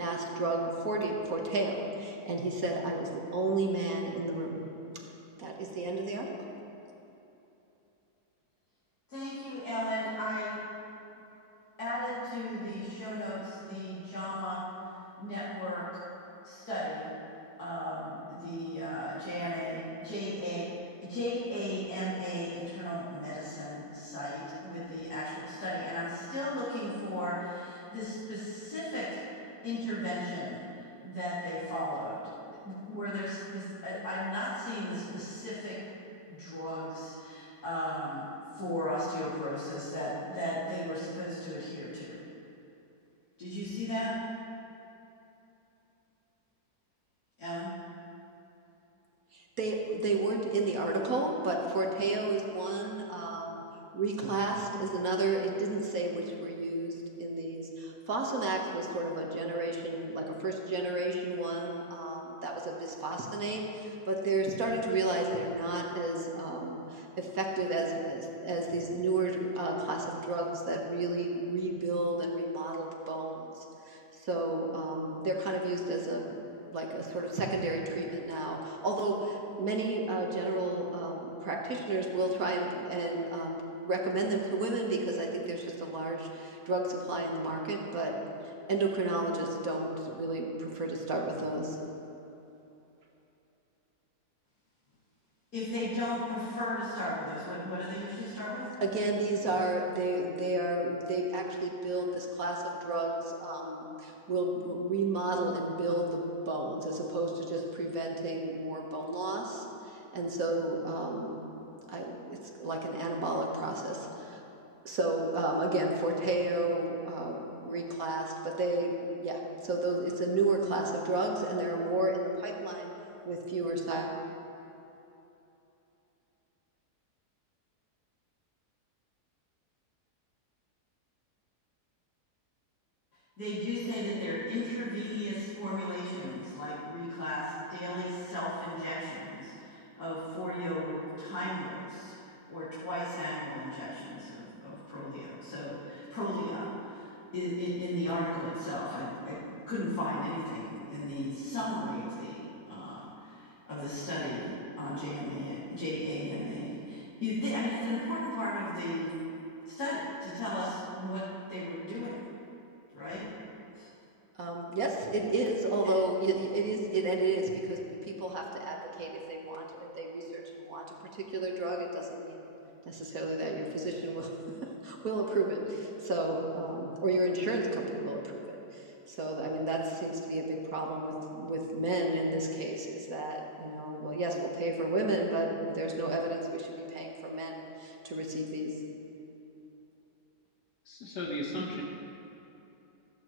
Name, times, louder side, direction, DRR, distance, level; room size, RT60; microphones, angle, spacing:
voice 1, 0.0-4.6 5.4-6.3 49.3-53.6 53.9-73.5 73.9-88.2 88.7-91.8 98.8-114.4 114.8-122.9 123.2-124.1 164.4-170.9 171.1-172.5 172.9-174.3 174.8-188.7, right 2 dB, 60° right, 0 dB, 1.7 m, -32 dB
voice 2, 9.1-10.6 11.8-14.6 15.2-16.0 16.4-17.1 17.6-20.7 21.0-29.2 29.6-35.8 36.3-38.3 38.5-42.2 43.4-44.2 47.4-47.7 95.5-98.7 133.4-159.1 159.6-162.2 162.9-163.3 163.7-163.9, left 1 dB, 65° left, -12 dB, 3.0 m, -36 dB
voice 3, 190.9-191.8, left 1 dB, 80° left, -2 dB, 1.7 m, -36 dB
15.5 x 13.5 x 3.1 m, 2.9 s
omnidirectional pair, 1.7 m